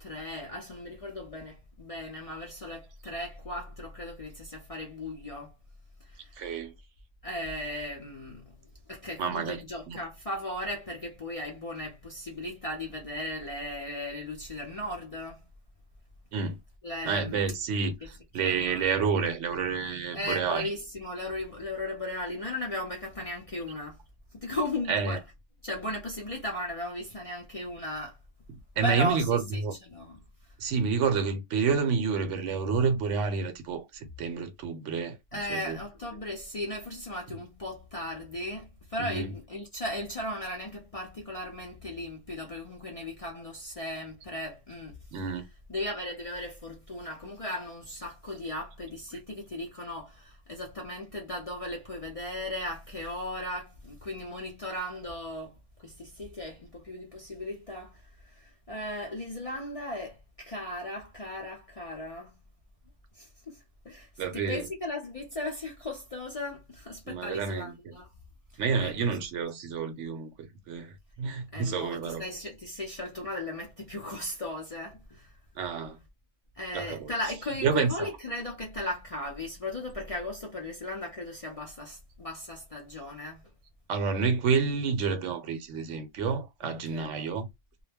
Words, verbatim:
tre, adesso non mi ricordo bene, bene, ma verso le tre quattro credo che iniziasse a fare buio. Ok. Ehm, che Ma comunque magari... gioca a favore perché poi hai buone possibilità di vedere le, le luci del nord, Mm. Eh, le, beh, sì, che si le, le chiama? aurore, le aurore Eh, boreali. bravissimo, le aurore, le aurore boreali. Noi non ne abbiamo beccata neanche una. Eh, Comunque, c'è buone possibilità, ma non ne abbiamo vista neanche una. eh, ma io mi Però sì, sì, ricordo, ce l'ho. sì, mi ricordo che il periodo migliore per le aurore boreali era tipo settembre-ottobre, non so Eh, se... ottobre sì, noi forse siamo andati un po' tardi, però il, Mhm. il ce- il cielo non era neanche particolarmente limpido, perché comunque nevicando sempre. mm. Mm. Devi avere, devi avere fortuna. Comunque hanno un sacco di app e di siti che ti dicono esattamente da dove le puoi vedere, a che ora, quindi monitorando questi siti hai un po' più di possibilità. Eh, L'Islanda è cara, cara, cara. Se ti Davvero, pensi che la Svizzera sia costosa, ma aspetta veramente. l'Islanda. Ma io, io non ce li ho questi soldi comunque, eh, non Eh so come no, ti farò. sei, ti sei scelto una delle mete più costose. Ah, ah, Eh, cavolo. te la- e con, i Io con i voli pensavo... credo che te la cavi, soprattutto perché agosto per l'Islanda credo sia bassa, bassa stagione. Allora, noi quelli già li abbiamo presi, ad esempio, a Sì. gennaio,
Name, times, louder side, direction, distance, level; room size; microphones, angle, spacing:
voice 1, 0.0-5.5 6.1-6.4 7.2-8.6 8.9-15.4 16.8-17.4 18.4-18.8 20.1-24.0 24.3-25.2 25.6-28.2 28.8-30.2 35.3-45.0 45.7-62.3 63.1-68.1 68.8-68.9 71.5-75.3 76.6-83.5 86.6-87.1, left 1 dB, 40° left, 0.5 m, -37 dB
voice 2, 6.4-6.7 9.2-10.0 16.3-16.6 17.0-20.7 24.9-25.2 28.8-29.7 30.6-35.2 35.5-35.8 39.0-39.3 45.1-45.4 64.2-64.7 67.1-68.0 68.6-70.9 71.2-72.2 75.6-76.0 76.7-77.1 77.6-78.1 83.9-87.5, right 5 dB, 75° right, 0.9 m, -29 dB
2.3 x 2.1 x 3.4 m
omnidirectional pair, 1.3 m